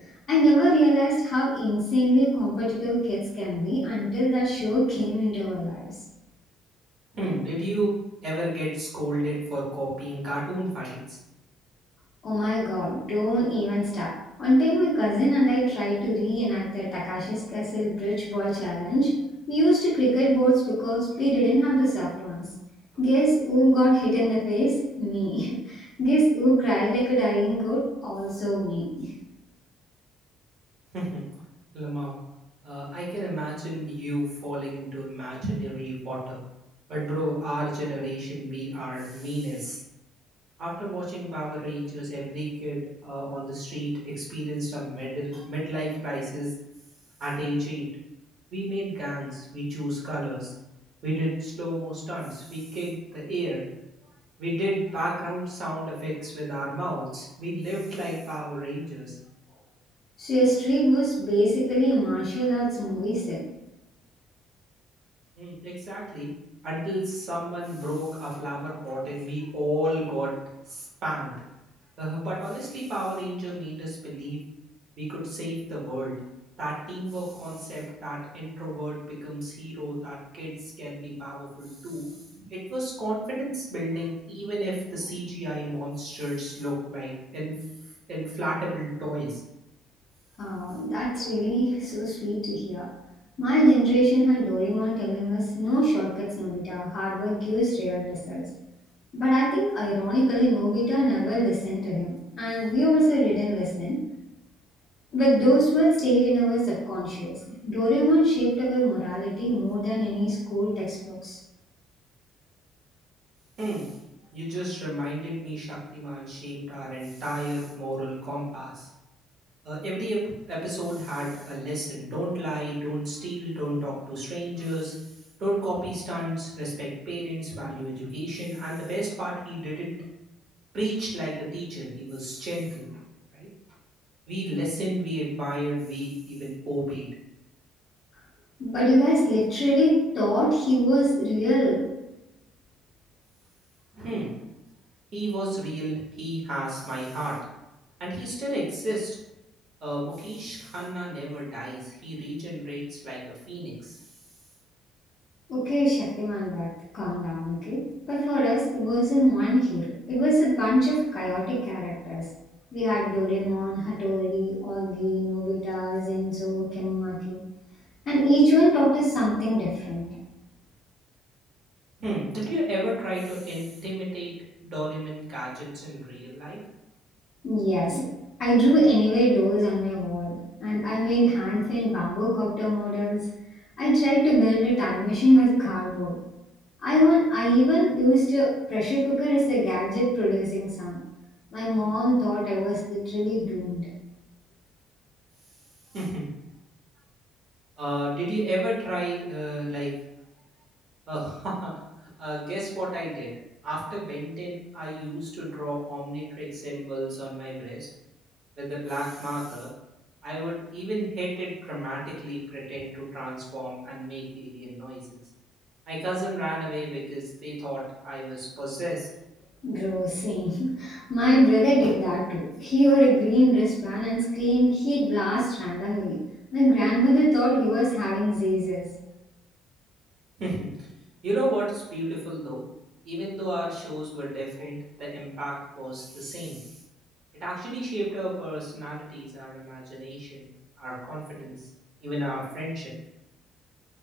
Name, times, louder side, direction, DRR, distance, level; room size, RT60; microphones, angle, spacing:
voice 1, 0.3-5.9 12.2-14.1 14.4-19.1 19.5-22.5 23.0-29.1 60.2-63.4 90.4-92.9 93.4-98.4 99.1-104.0 105.1-107.4 107.6-111.4 138.6-141.8 155.5-156.7 156.9-162.2 162.7-167.4 168.1-170.1 177.4-178.0 178.4-183.2 183.8-186.2 186.8-191.0 191.5-193.9 219.6-226.2 226.5-228.9, equal, 40° left, -11 dB, 1.2 m, -23 dB
voice 2, 7.1-7.9 8.2-11.2 30.9-31.2 31.7-32.2 32.6-36.4 36.9-39.8 40.6-46.5 47.2-47.8 48.5-50.5 51.0-53.6 54.4-59.2 65.4-66.3 66.6-70.3 70.6-71.3 72.0-74.4 75.0-76.2 76.6-87.5 88.1-89.4 113.6-113.9 114.3-118.9 119.6-120.2 120.5-125.0 125.4-129.9 130.7-133.0 133.3-133.5 134.3-137.1 143.9-144.4 145.1-147.3 148.0-149.2 149.8-153.2 153.5-154.0 172.0-174.3 174.6-176.6 195.9-196.2 197.8-199.9 201.1-201.7 202.0-203.3 203.6-207.9 208.6-209.7 210.2-215.2 215.9-219.1 230.4-230.7 231.2-232.6 233.0-236.8 237.4-240.5 240.8-241.7 242.0-242.9, right 1 dB, 45° right, -5 dB, 1.4 m, -32 dB
4.3 x 2.5 x 2.2 m, 0.96 s
cardioid pair, 160°, 0 cm